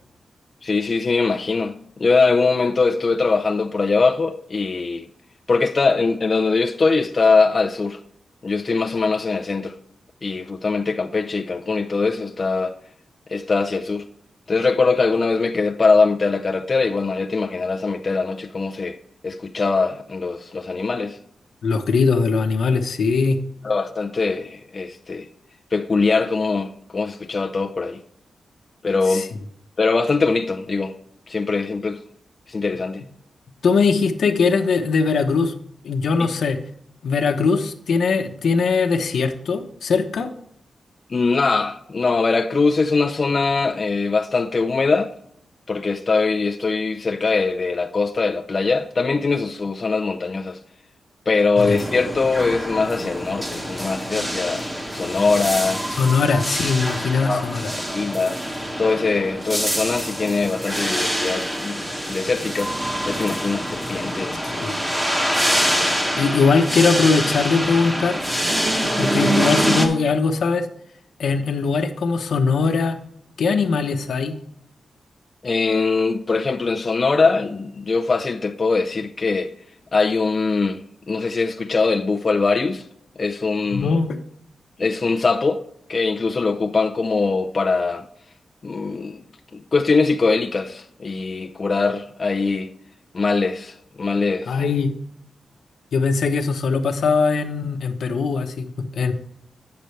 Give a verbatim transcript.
Sí, sí, sí, me imagino. Yo en algún momento estuve trabajando por allá abajo y... Porque está, en, en donde yo estoy está al sur. Yo estoy más o menos en el centro. Y justamente Campeche y Cancún y todo eso está, está hacia el sur. Entonces recuerdo que alguna vez me quedé parado a mitad de la carretera y bueno, ya te imaginarás a mitad de la noche cómo se escuchaba los, los animales. Los gritos de los animales, sí. Era bastante, este, peculiar cómo, cómo se escuchaba todo por ahí. Pero, Sí. pero bastante bonito, digo. Siempre, siempre es interesante. Tú me dijiste que eres de, de Veracruz. Yo no sé. ¿Veracruz tiene, tiene desierto cerca? No, no, Veracruz es una zona eh, bastante húmeda porque estoy, estoy cerca de, de la costa, de la playa. También tiene sus, sus zonas montañosas, pero desierto es más hacia el norte, es más hacia Sonora, Sonora, sí, me imaginaba Sonora. Islas, todo ese, toda esa zona sí tiene bastante diversidad desértica. Ya te imaginas serpientes, así. I- Igual quiero aprovechar de preguntar, porque igual supongo que algo sabes, en, en lugares como Sonora, ¿qué animales hay? En, por ejemplo, en Sonora, yo fácil te puedo decir que hay un, no sé si has escuchado del bufo alvarius, es un, No. es un sapo que incluso lo ocupan como para mm, cuestiones psicodélicas y curar ahí males, males. Ay, yo pensé que eso solo pasaba en, en Perú, así. En,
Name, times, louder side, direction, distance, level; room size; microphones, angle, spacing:
voice 1, 0.6-5.1 5.5-8.0 8.4-9.7 10.2-12.7 13.3-14.0 14.5-19.0 19.2-21.2 23.6-25.3 25.7-28.0 28.8-29.3 29.8-30.9 31.3-32.0 32.5-33.0 36.2-36.3 41.1-45.1 45.7-50.6 51.3-54.6 54.9-55.8 57.2-57.4 57.9-58.4 58.8-62.7 63.0-64.7 75.4-79.5 79.9-82.8 83.2-84.0 84.8-85.6 85.9-88.0 88.6-89.2 89.5-92.7 93.1-94.6, left 4 dB, 35° left, 0.4 m, -22 dB
voice 2, 21.6-23.4 29.1-29.3 33.6-35.5 35.8-36.6 37.0-40.3 51.6-51.8 56.0-57.6 64.4-64.7 66.2-68.2 68.9-70.7 71.2-73.0 73.4-74.3 83.7-84.2 94.5-94.9 95.9-99.1, left 4 dB, 75° left, 0.8 m, -20 dB
sound 1, 51.6-69.9, equal, 15° right, 1.1 m, -25 dB
8.7 x 6.8 x 3.2 m
wide cardioid pair, 155°, 0 cm